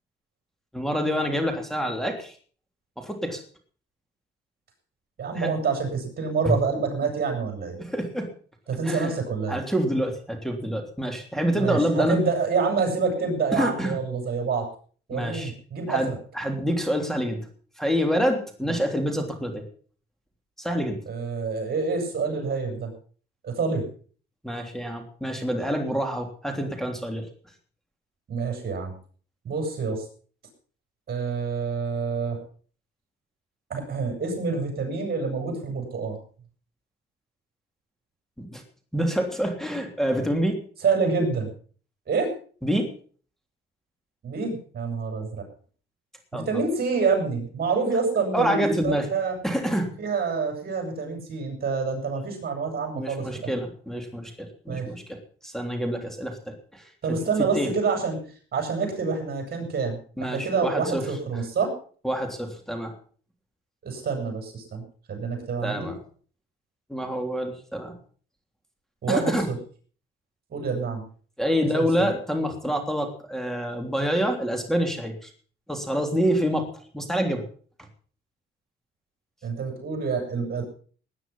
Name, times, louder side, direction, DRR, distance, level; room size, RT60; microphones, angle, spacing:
voice 1, 0.7-2.3 3.0-3.4 5.3-5.5 6.4-6.6 7.8-8.3 8.8-9.2 9.5-12.2 13.5-14.0 15.1-15.5 15.9-16.1 16.3-17.4 17.8-19.6 20.6-21.0 24.4-27.3 38.4-38.6 38.9-40.6 42.6-42.9 46.3-46.5 48.3-49.1 49.4-49.9 53.0-57.2 57.5-57.7 60.2-61.0 62.0-62.9 65.6-66.0 66.9-67.9 69.1-69.5 71.4-75.3 75.7-76.7 76.9-77.4, equal, ahead, 4 dB, 3.2 m, -27 dB
voice 2, 5.2-7.8 8.7-9.6 11.5-14.6 15.1-16.1 18.7-18.8 21.1-22.9 23.4-23.8 28.3-28.9 29.4-30.0 31.1-32.4 33.7-36.2 40.8-41.5 42.1-42.3 44.2-45.4 46.3-49.3 50.0-53.5 54.7-54.8 57.0-58.2 58.5-61.7 63.8-64.8 65.1-65.9 69.0-69.5 70.5-71.0 71.7-72.1 79.4-80.7, right 4 dB, 50° right, 4 dB, 6.8 m, -27 dB
18.0 x 10.0 x 5.6 m, 0.43 s
cardioid pair, 90°, 20 cm